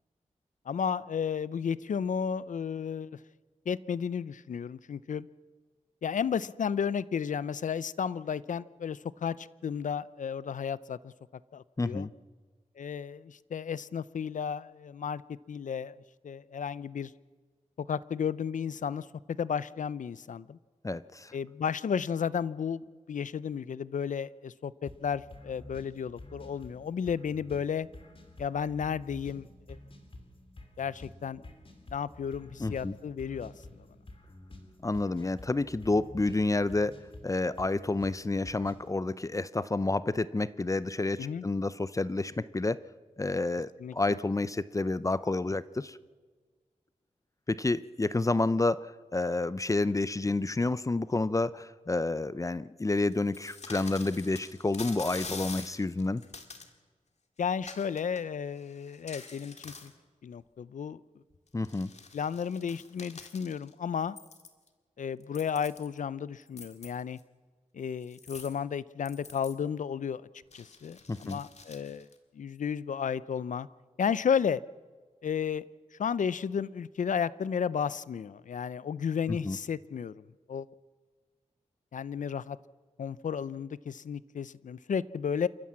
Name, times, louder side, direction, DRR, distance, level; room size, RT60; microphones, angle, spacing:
voice 1, 0.7-3.2 3.7-5.3 6.0-11.1 11.5-12.1 12.8-15.9 16.2-17.1 17.8-20.6 21.3-27.9 28.4-29.8 30.8-31.4 31.9-33.8 41.2-41.4 43.8-43.9 57.4-59.9 60.2-61.0 62.1-64.2 65.0-67.2 67.7-70.2 70.5-72.1 72.3-73.7 74.0-74.6 75.2-75.6 76.0-80.2 80.5-80.7 81.9-82.6 83.0-85.5, left 7 dB, 75° left, 18 dB, 0.6 m, -33 dB
voice 2, 11.8-12.1 20.8-21.3 32.6-32.9 34.8-42.8 43.2-46.0 47.5-56.2 61.5-61.9 71.1-71.4 79.3-79.6, left 2 dB, 25° left, 17 dB, 0.6 m, -29 dB
sound 1, 24.9-38.9, left 1 dB, 45° left, 3.3 m, -50 dB
sound 2, 53.1-56.7 57.6-58.2 58.5-59.9 61.3-63.7 64.2-64.7 65.2-66.0 66.4-67.2 68.0-68.6 69.1-69.6 70.4-72.1, left 4 dB, 60° left, 2.0 m, -46 dB
27.5 x 14.0 x 7.5 m, 1.5 s
wide cardioid pair, 70°, 13 cm